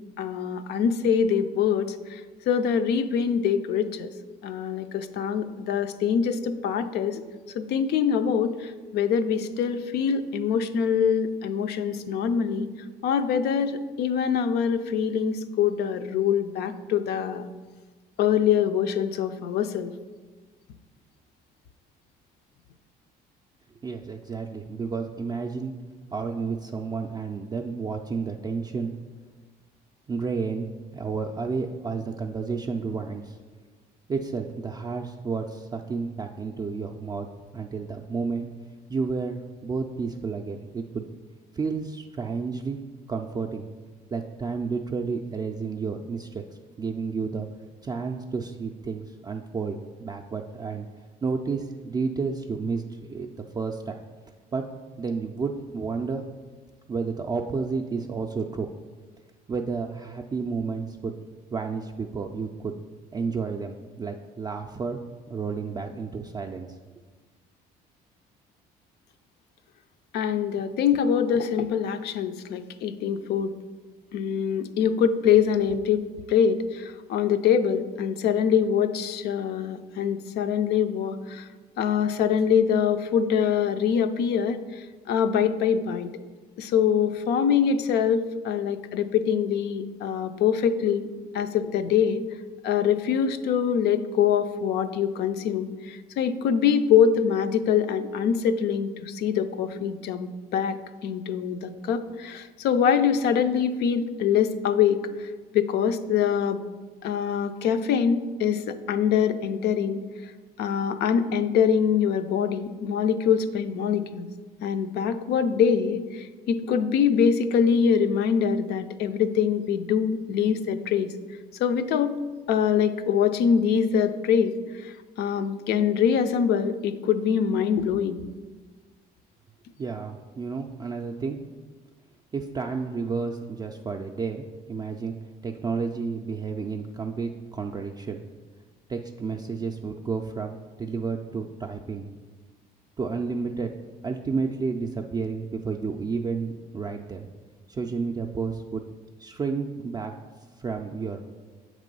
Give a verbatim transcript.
uh, unsay their words, so the rewind their riches. Uh, like a star, the strangest part is so thinking about whether we still feel emotional emotions normally, or whether even our feelings could uh, roll back to the earlier versions of ourselves. Yes, exactly. Because imagine arguing with someone and then watching the tension drain our away as the conversation rewinds itself, the harsh words sucking back into your mouth until the moment you were both peaceful again. It would feel strangely comforting, like time literally erasing your mistakes, giving you the chance to see things unfold backward and notice details you missed it the first time. But then you would wonder whether the opposite is also true, whether happy moments would vanish before you could enjoy them, like laughter rolling back into silence. And uh, think about the simple actions like eating food. Mm, you could place an empty plate on the table and suddenly watch, uh, and suddenly, wa- uh, suddenly the food uh, reappear uh, bite by bite. So forming itself uh, like repeatedly, uh, perfectly, as if the day uh, refused to let go of what you consume. So it could be both magical and unsettling to see the coffee jump back into the cup. So while you suddenly feel less awake because the uh, caffeine is under entering, uh, unentering your body molecules by molecules. And backward day, it could be basically a reminder that everything we do leaves a trace. So without uh, like watching these uh, trace um, can reassemble, it could be mind blowing. Yeah, you know, another thing, if time reversed just for a day, imagine technology behaving in complete contradiction. Text messages would go from delivered to typing to unlimited, ultimately disappearing before you even write them. Social media posts would shrink back from your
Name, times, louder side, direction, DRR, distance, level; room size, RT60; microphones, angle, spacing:
voice 1, 0.2-2.2 2.5-4.1 4.4-7.2 7.5-12.7 13.0-17.5 18.2-19.9 70.1-73.5 74.1-81.5 81.8-86.1 86.6-91.1 91.3-92.2 92.6-105.0 105.5-106.6 107.0-110.0 110.6-114.3 114.6-121.1 121.6-122.1 122.5-124.5 124.8-128.2, left 7 dB, 75° left, 10 dB, 0.4 m, -24 dB
voice 2, 23.8-25.7 26.1-28.9 30.1-33.4 34.1-37.3 37.5-38.5 38.9-41.1 41.5-42.8 43.1-43.7 44.1-47.5 47.8-50.8 51.2-53.3 53.5-54.0 54.5-54.7 55.0-56.3 56.9-58.7 59.5-61.1 61.5-62.7 63.1-65.0 65.3-66.8 129.8-131.4 132.3-135.1 135.4-138.2 138.9-142.1 143.0-143.7 144.0-147.3 147.7-148.8 149.2-150.1 150.6-151.2, right 4 dB, 25° right, 2 dB, 0.3 m, -31 dB
7.5 x 3.1 x 5.3 m, 1.4 s
cardioid pair, 110°, 17 cm